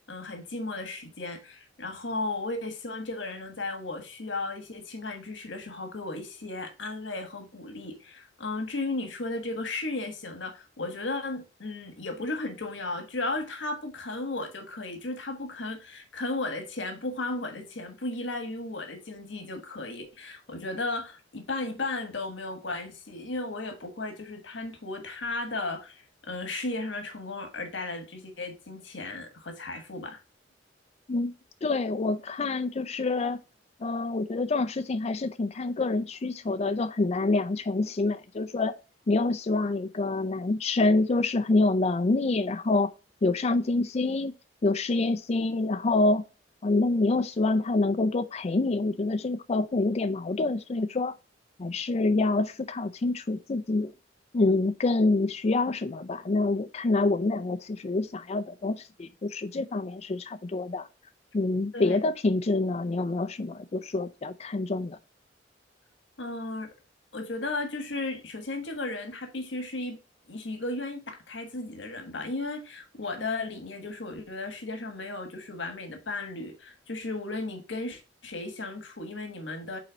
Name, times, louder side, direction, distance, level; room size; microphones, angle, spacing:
voice 1, 0.1-30.2 61.7-62.0 66.2-66.7 67.1-70.0 70.3-79.8, left 2 dB, 80° left, 1.4 m, -35 dB
voice 2, 31.6-33.4 33.8-38.7 39.1-42.9 43.2-44.3 44.6-46.2 46.6-51.1 51.6-53.9 54.3-60.9 61.3-65.0, left 3 dB, 35° left, 0.4 m, -26 dB
5.6 x 4.2 x 5.1 m
head